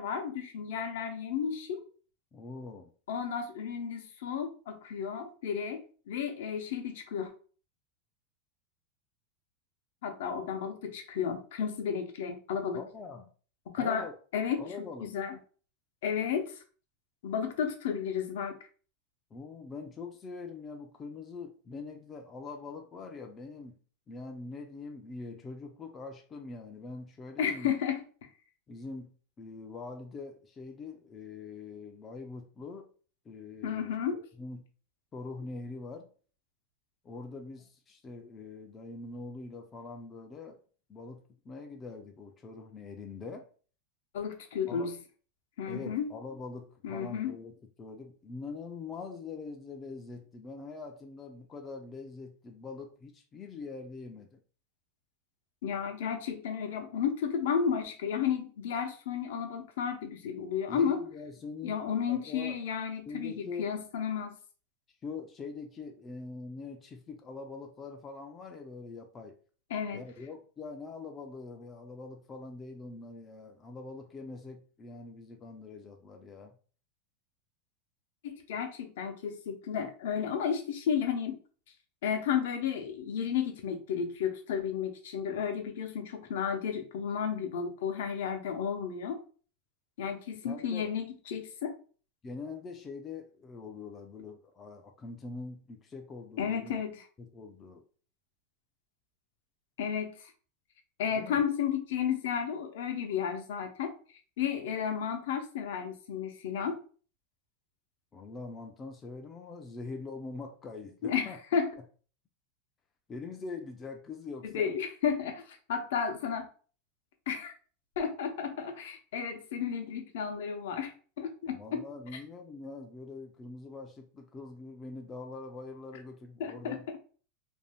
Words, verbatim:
var. Düşün, yerler yemyeşil. Oo. Ondan sonra önünde su akıyor, dere ve e, şey de çıkıyor. Hatta oradan balık da çıkıyor. Kırmızı benekli alabalık. Aa, O kadar, alabalık. evet, çok Alabalık. güzel. Evet, balık da tutabiliriz bak. Oo, ben çok severim ya bu kırmızı benekli alabalık var ya benim yani ne diyeyim e, çocukluk aşkım yani ben şöyle diyeyim bizim e, valide şeydi e, Bayburtlu e, Hı hı. işte bunun Çoruh Nehri var. Orada biz işte e, dayımın oğluyla falan böyle balık tutmaya giderdik o Çoruh Nehri'nde. Balık Ala, tutuyordunuz. Hı evet, hı. alabalık Hı falan hı. böyle tutuyorduk. İnanılmaz derecede lezzetli. Ben hayatımda bu kadar lezzetli balık hiçbir yerde yemedim. Ya gerçekten öyle. Bunun tadı bambaşka. Yani diğer suni alabalıklar da güzel oluyor Değil ama ya ya senin bak onunki o yani tabii ki şeydeki kıyaslanamaz. şu şeydeki e, ne çiftlik alabalıkları falan var ya böyle yapay. Ya Evet. yok ya ne alabalığı ya alabalık falan değil onlar ya. Alabalık yemesek yani bizi kandıracaklar ya. Evet, gerçekten kesinlikle öyle ama işte şey hani e, tam böyle yerine gitmek gerekiyor tutabilmek için de öyle biliyorsun çok nadir bulunan bir balık o her yerde olmuyor. Yani kesinlikle Sen de yerine gideceksin. genelde şeyde e, oluyorlar böyle a- akıntının yüksek olduğu, Evet, debinin evet, yüksek olduğu, evet. E, değil mi? tam bizim gideceğimiz yerde o- öyle bir yer zaten. Ve e, mantar sever misin mesela? Vallahi mantan severim ama zehirli olmamak kaydıyla. Benim zehirleyecek kız yoksa. Değil. Hatta sana evet seninle ilgili planlarım var. Vallahi bilmiyorum ya böyle kırmızı başlıklı kız gibi beni dağlara bayırlara götürüp oradan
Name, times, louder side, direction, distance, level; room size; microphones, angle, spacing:
voice 1, 0.0-1.8 3.1-7.3 10.0-12.8 13.7-14.1 14.3-15.4 16.0-16.5 17.2-18.5 27.4-28.0 33.6-34.2 44.1-44.9 45.6-46.1 46.8-47.3 55.6-61.0 61.6-64.4 69.7-70.0 78.2-81.4 82.0-89.2 90.0-91.7 96.4-96.9 99.8-100.3 101.0-103.9 104.4-106.8 111.0-111.7 114.4-116.5 117.3-117.5 118.0-121.8 126.4-126.8, left 7 dB, 75° left, 0.6 m, -33 dB
voice 2, 2.3-2.9 12.7-13.3 13.8-14.1 14.6-15.2 19.3-23.8 24.1-27.7 28.7-29.1 29.4-32.9 33.3-34.6 35.1-36.1 37.0-40.6 40.9-43.5 44.7-44.9 45.7-54.4 60.7-61.7 62.1-62.6 63.1-63.7 65.0-69.4 69.9-76.6 90.4-90.9 92.2-96.8 97.2-97.8 101.1-101.4 108.1-111.4 113.1-114.7 121.5-126.8, left 4 dB, 15° left, 0.3 m, -43 dB
2.6 x 2.2 x 3.3 m
supercardioid pair, 165°, 0 cm